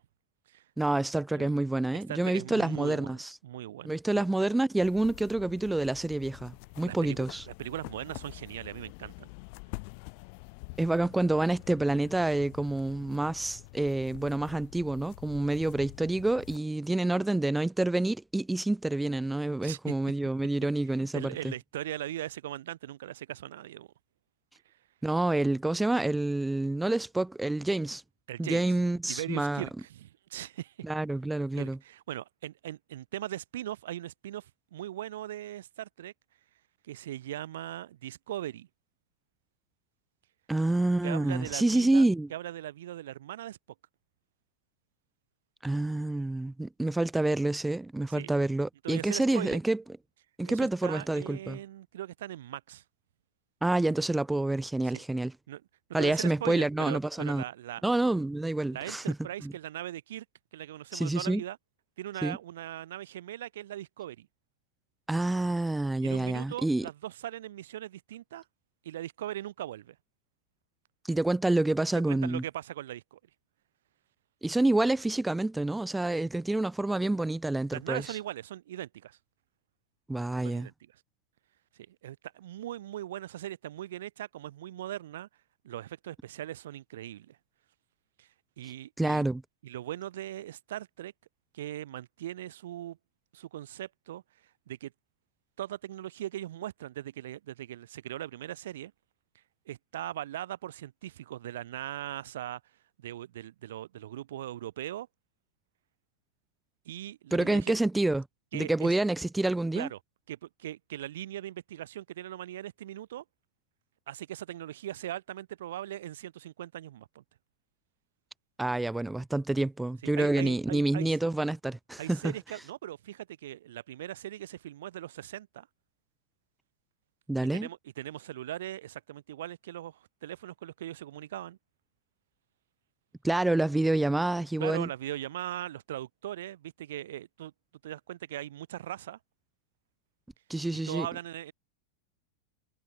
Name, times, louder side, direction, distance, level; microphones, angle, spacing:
voice 1, 0.8-3.4 3.8-7.4 10.8-21.5 25.0-28.0 28.4-29.7 30.8-31.8 40.5-42.3 45.6-49.8 50.4-51.6 53.6-55.3 55.9-57.4 57.8-59.2 59.4-59.5 60.9-61.4 62.2-62.4 65.1-66.9 71.0-72.4 74.4-78.0 80.1-80.7 89.0-89.4 107.3-108.3 108.5-109.9 118.6-122.3 127.3-127.7 133.2-134.9 140.5-141.1, right 2 dB, 5° right, 0.7 m, -28 dB
voice 2, 1.9-4.2 6.8-9.3 19.6-19.9 21.1-23.9 24.6-24.7 28.3-28.7 29.1-30.7 31.6-36.1 36.8-38.7 41.0-42.0 42.3-43.6 48.1-48.3 48.8-49.6 50.4-52.8 54.9-55.0 55.5-55.6 56.0-57.8 58.1-58.2 58.7-60.2 60.5-61.6 62.0-64.3 66.0-68.4 68.8-70.0 72.1-73.2 77.7-79.2 80.4-80.7 81.7-85.3 85.6-87.4 88.2-88.3 88.6-89.3 89.6-91.1 91.5-93.0 93.3-94.2 94.7-94.9 95.6-98.9 99.7-102.6 103.0-105.1 106.8-107.7 108.5-108.9 109.7-110.0 110.3-113.2 114.1-117.2 120.0-121.2 122.0-125.7 127.4-131.6 134.6-137.5 137.8-139.2 140.9-141.5, right 13 dB, 60° right, 1.2 m, -39 dB
sound 1, 4.8-16.6, left 34 dB, 45° left, 3.9 m, -47 dB
figure-of-eight pair, 90°, 0 cm